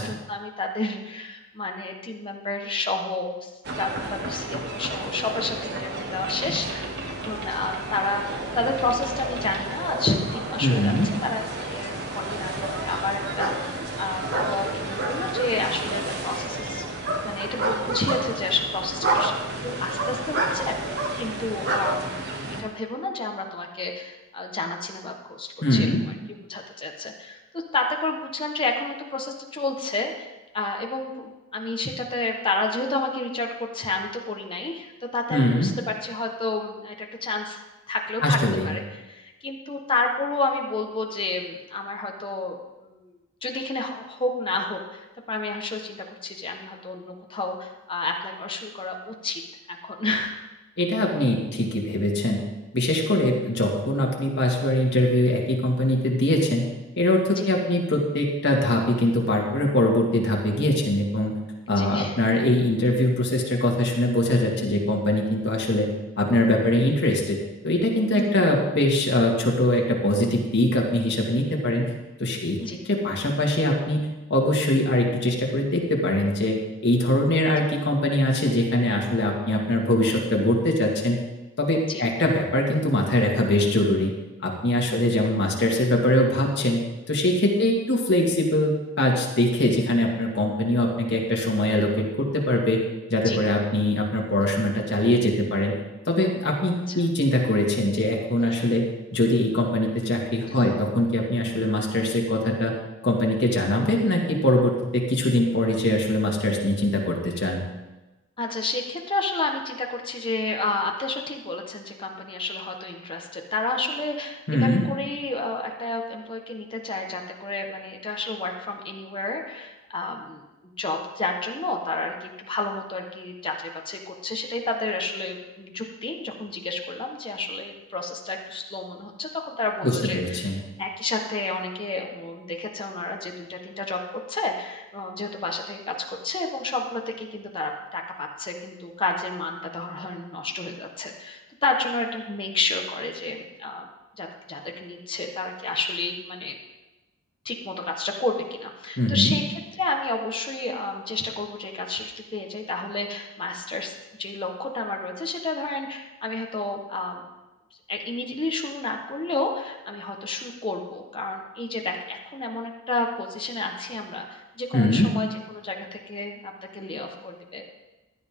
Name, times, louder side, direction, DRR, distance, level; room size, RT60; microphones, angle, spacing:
voice 1, 0.0-3.5 3.8-6.9 7.2-8.2 8.5-22.2 22.5-30.3 30.5-38.4 38.6-49.4 49.7-50.3 53.1-53.2 57.4-57.5 61.7-62.2 68.1-68.4 72.6-72.8 81.9-82.0 84.8-85.1 93.2-93.4 97.0-97.1 98.4-98.7 100.5-100.7 108.4-130.5 130.8-143.9 144.1-146.6 147.4-149.4 149.8-157.3 157.9-167.7, left 3 dB, 25° left, 3 dB, 1.4 m, -30 dB
sound 1, 3.6-22.6, right 2 dB, 55° right, 1.6 m, -30 dB
voice 2, 10.6-11.1 25.6-26.0 35.3-35.7 38.2-38.7 50.8-52.4 52.7-56.7 57.0-61.3 61.7-65.9 66.2-67.4 67.6-71.9 72.2-72.6 72.9-74.0 74.3-76.6 76.8-81.2 81.6-84.1 84.4-86.8 87.1-92.8 93.1-95.7 96.1-98.9 99.1-102.7 103.0-107.6 114.5-114.8 129.8-130.6 149.0-149.3 164.7-165.1, left 1 dB, 60° left, 0 dB, 2.2 m, -22 dB
15.5 x 11.5 x 3.8 m, 1.1 s
head